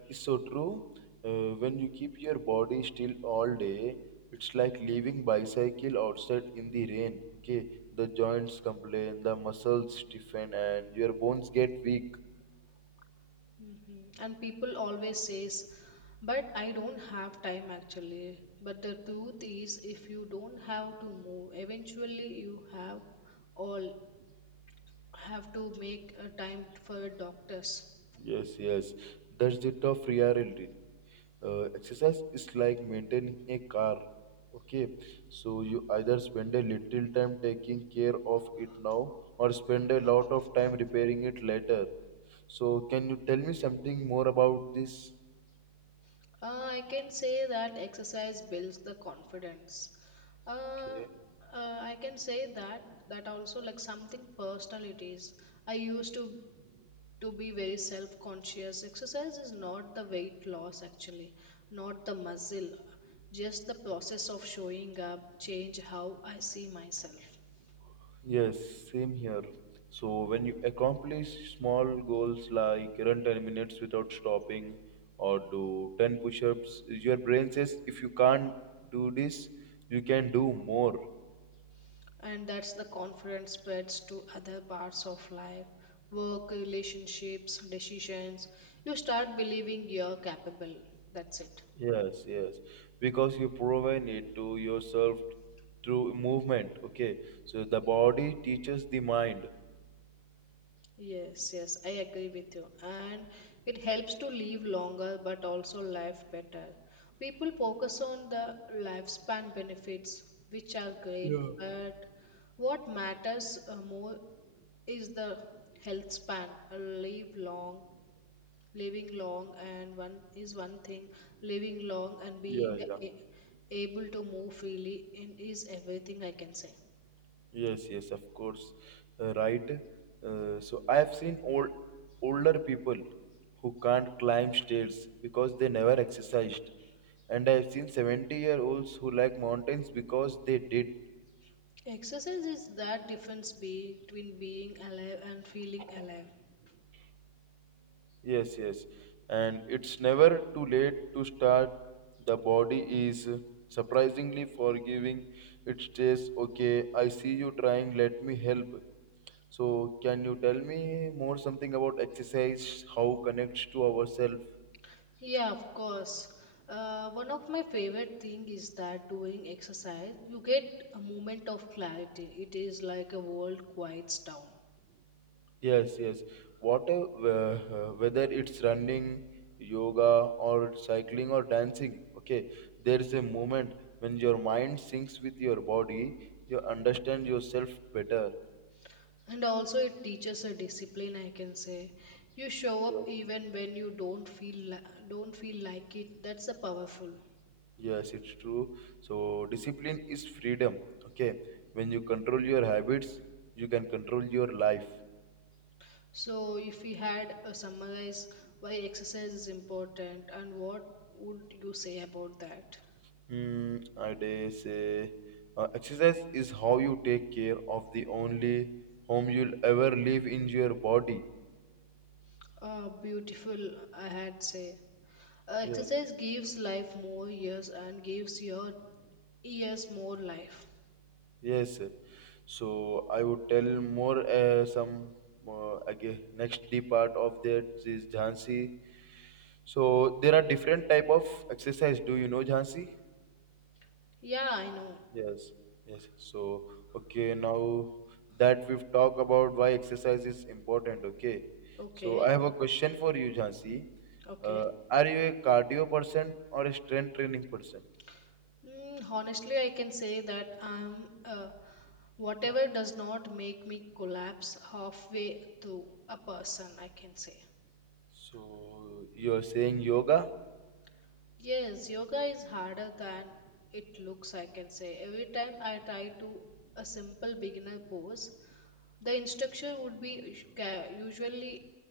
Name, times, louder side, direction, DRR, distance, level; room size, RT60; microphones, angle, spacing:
voice 1, 0.1-0.8 1.2-3.9 4.4-7.2 7.5-7.6 7.9-12.0 28.2-29.1 29.4-30.7 31.4-34.0 34.7-34.9 35.3-39.1 39.4-41.9 42.5-45.1 50.9-51.1 68.2-68.5 68.9-69.4 70.0-73.7 73.9-74.8 75.2-78.5 78.9-79.5 79.9-81.0 91.8-92.5 93.0-95.2 95.8-96.7 97.0-97.1 97.5-99.4 111.2-111.5 122.5-123.0 127.5-128.0 128.4-128.6 129.2-129.8 130.2-131.7 132.2-133.0 133.6-134.9 135.3-136.6 137.3-140.8 146.0-146.1 148.2-148.7 149.3-151.7 152.3-153.4 153.8-155.2 155.7-158.6 159.6-162.1 162.3-164.4 175.6-176.2 176.6-179.2 179.6-182.0 182.3-182.4 182.8-183.7 184.0-186.1 186.5-187.7 187.9-188.3 192.9-193.0 197.8-198.7 199.1-200.8 201.2-201.3 201.7-203.1 203.6-204.8 213.3-215.1 215.6-218.7 219.1-221.2 225.6-225.9 231.4-231.9 232.5-235.1 235.4-238.7 239.8-242.9 245.1-245.4 245.9-246.6 247.1-247.8 248.4-251.4 252.0-253.8 254.4-257.4 268.3-270.3, right 10 dB, 85° right, 13 dB, 1.6 m, -30 dB
voice 2, 13.6-23.9 25.1-27.8 40.0-40.1 46.4-51.1 51.4-52.8 53.1-56.4 57.2-63.0 63.3-67.4 82.2-90.8 91.1-91.5 101.0-110.2 110.5-111.3 111.6-111.9 112.2-114.2 114.9-115.4 115.8-117.8 118.7-126.8 141.4-141.5 141.8-146.3 164.8-170.7 170.9-174.5 188.8-197.2 205.8-210.8 211.1-212.8 222.6-224.8 225.1-228.8 229.4-230.7 244.2-245.0 251.8-252.3 254.2-254.7 258.0-258.3 258.6-261.9 262.2-267.5 271.4-273.3 273.7-276.4 276.8-278.7 279.0-281.6, left 2 dB, 40° left, 3 dB, 1.5 m, -39 dB
26.0 x 18.0 x 9.0 m, 1.2 s
omnidirectional pair, 1.9 m